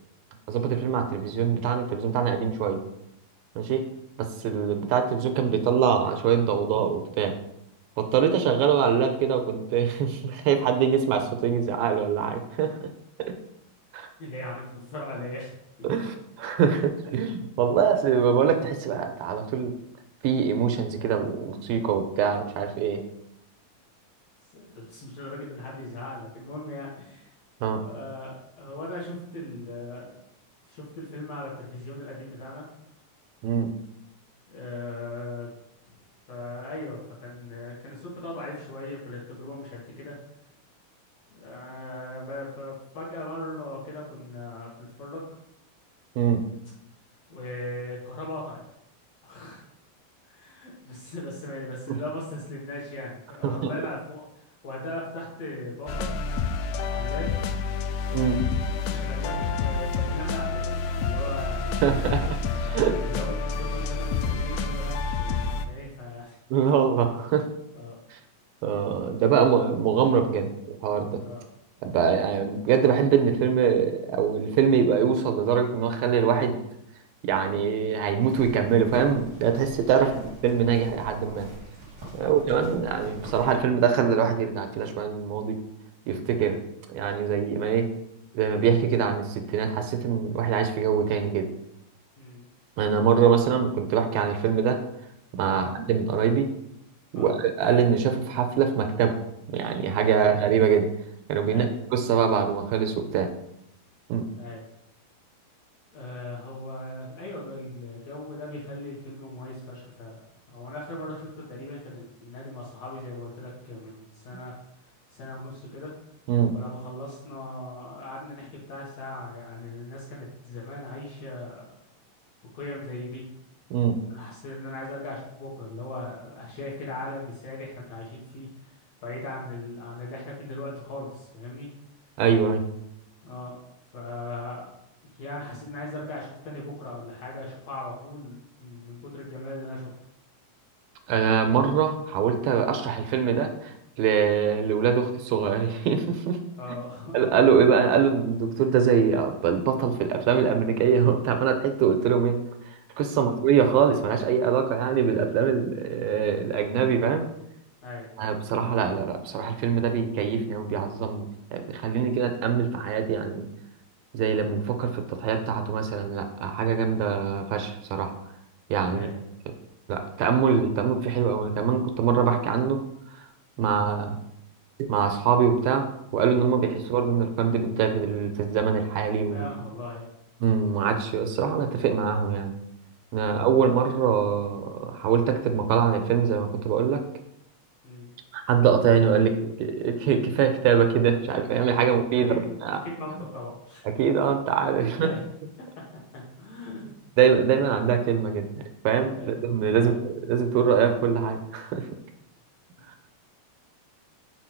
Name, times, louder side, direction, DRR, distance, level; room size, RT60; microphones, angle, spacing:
voice 1, 0.5-2.8 3.6-3.8 4.2-7.3 8.0-12.8 13.2-13.4 13.9-14.1 15.8-19.7 20.2-23.0 27.6-27.8 33.4-33.7 46.2-46.4 51.9-52.0 53.4-53.7 58.1-58.4 61.8-63.0 66.5-67.5 68.1-68.2 68.6-71.2 71.8-76.6 77.2-81.5 82.1-85.6 86.1-86.6 86.9-87.9 88.3-91.5 92.8-94.8 95.3-96.5 97.1-99.2 99.5-100.9 101.3-103.3 104.1-104.2 116.3-116.5 123.7-124.0 132.2-132.6 141.1-146.4 147.1-152.4 152.7-157.2 158.2-163.5 164.1-168.1 168.7-169.1 169.9-172.8 173.6-174.2 174.9-175.9 176.1-179.5 180.4-182.5 183.1-187.0 188.3-192.4 192.6-192.8 194.0-195.1 197.2-198.5 198.8-201.9, right 7 dB, 85° right, 6 dB, 2.3 m, -23 dB
voice 2, 14.2-15.5 15.8-15.9 18.1-18.2 24.5-27.3 27.8-30.1 30.7-32.7 34.5-35.5 36.3-40.2 41.3-44.7 45.0-45.3 47.3-48.6 49.2-49.6 50.2-56.1 56.9-57.3 58.8-61.9 63.0-66.4 67.7-68.0 71.2-71.4 79.9-80.3 82.2-82.4 92.2-92.5 95.5-95.8 97.1-97.4 100.1-100.3 101.5-101.8 104.4-104.6 105.9-110.2 110.5-114.5 115.1-115.9 116.5-121.7 122.5-123.2 124.1-131.7 133.2-133.6 133.9-134.7 135.2-139.9 146.6-147.2 153.1-153.4 157.8-158.1 162.0-162.2 168.9-169.2 173.6-173.8 176.5-176.7 179.3-180.1 183.3-183.5 187.8-188.1 192.3-192.4 192.8-193.8 195.0-195.2 196.1-196.9 199.2-199.3 199.7-200.0, left 2 dB, 60° left, -5 dB, 1.9 m, -38 dB
sound 1, 55.9-65.7, left 4 dB, 85° left, 2.4 m, -28 dB
sound 2, 78.2-83.6, right 2 dB, 55° right, 1.0 m, -42 dB
6.1 x 4.4 x 4.5 m, 0.79 s
omnidirectional pair, 4.2 m